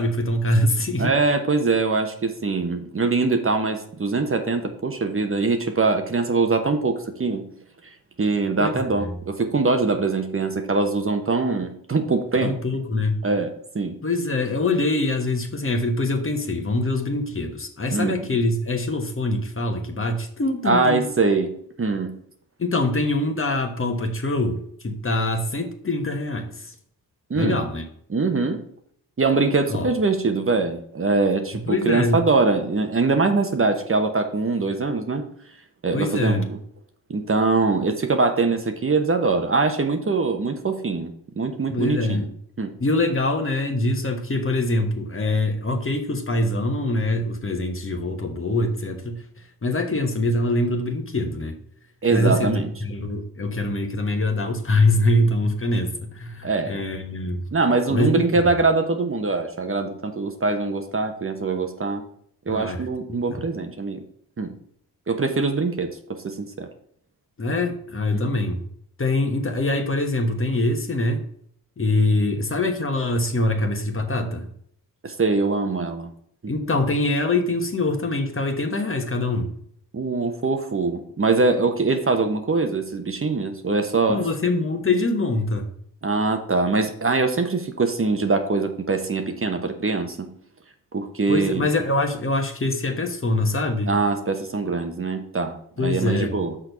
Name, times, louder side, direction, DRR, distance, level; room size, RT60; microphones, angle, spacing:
voice 1, 0.0-1.1 8.6-9.2 12.4-13.2 14.0-21.1 22.6-26.7 27.3-27.8 29.7-29.9 31.7-32.2 35.9-36.5 41.7-42.3 42.8-49.1 49.6-51.6 52.1-57.4 57.9-58.5 62.5-62.8 63.1-63.4 67.4-68.6 69.0-71.3 71.8-74.5 76.5-79.6 84.1-85.7 91.3-93.9 95.8-96.3, left 2 dB, 35° left, 5 dB, 1.3 m, -24 dB
voice 2, 1.0-7.5 8.2-12.5 13.2-14.0 17.9-18.2 20.6-22.1 27.3-27.7 28.1-28.6 29.2-35.2 35.8-36.5 37.1-41.1 41.4-42.2 42.6-42.7 52.0-52.7 56.4-56.8 57.5-62.0 62.5-64.0 64.4-64.5 65.1-65.9 66.2-66.7 68.2-68.4 75.0-76.1 76.4-76.5 79.9-84.2 86.0-90.3 90.9-91.6 93.9-96.6, right 3 dB, 35° right, 6 dB, 1.1 m, -23 dB
6.3 x 4.5 x 6.6 m, 0.65 s
cardioid pair, 80°, 37 cm